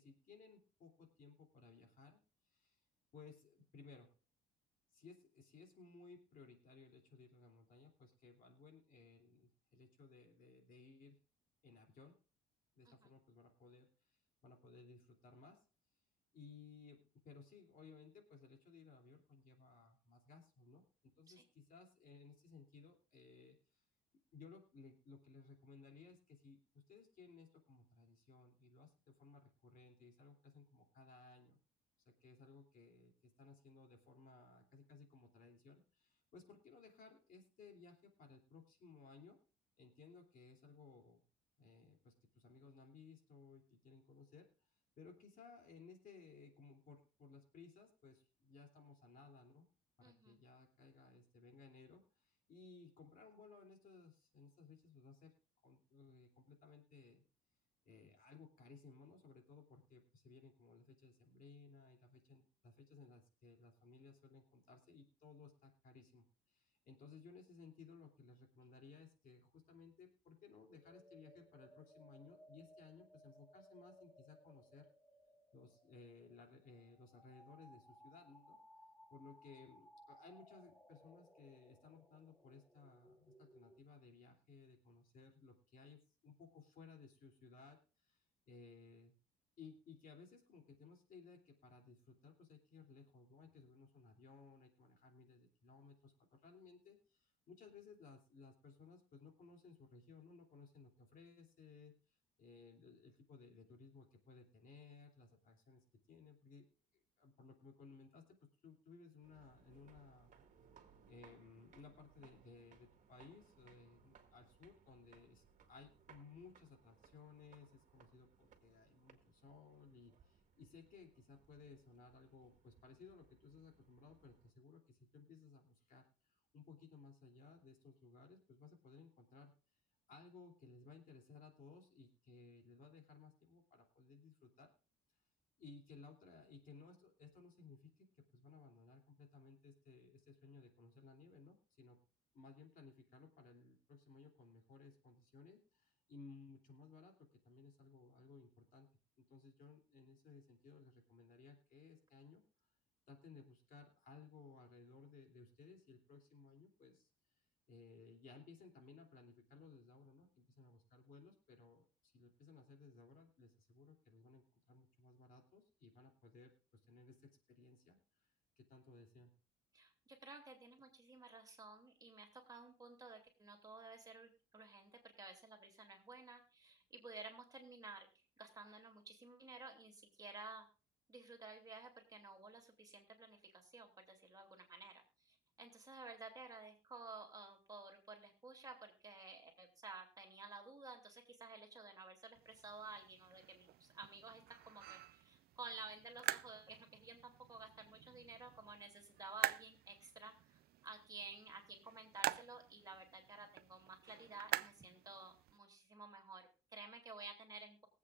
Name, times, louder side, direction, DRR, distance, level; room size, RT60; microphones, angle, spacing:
voice 1, 0.0-2.2 2.5-2.8 3.1-4.1 4.9-11.2 11.6-12.2 12.7-15.7 16.3-20.8 21.2-23.8 24.3-31.6 32.0-39.4 39.8-41.2 41.6-44.5 45.0-49.7 50.0-55.3 55.6-57.2 57.8-74.9 75.5-78.6 79.1-89.1 89.6-102.0 102.4-106.7 107.2-110.3 111.1-129.5 130.1-134.7 135.6-142.0 142.3-148.9 149.2-152.4 153.1-157.1 157.7-168.3 168.6-169.3, left 4 dB, 55° left, 3 dB, 3.1 m, -60 dB
voice 2, 50.0-50.4 169.7-178.1 178.4-180.7 181.1-207.9, right 3 dB, 20° right, 3 dB, 2.7 m, -54 dB
sound 1, 70.5-83.8, equal, 5° left, 0.9 m, -65 dB
sound 2, 109.2-124.5, right 6 dB, 45° right, 1.9 m, -68 dB
sound 3, 192.4-205.6, right 14 dB, 65° right, 0.5 m, -47 dB
23.0 x 8.2 x 2.5 m, 0.35 s
cardioid pair, 110°, 17 cm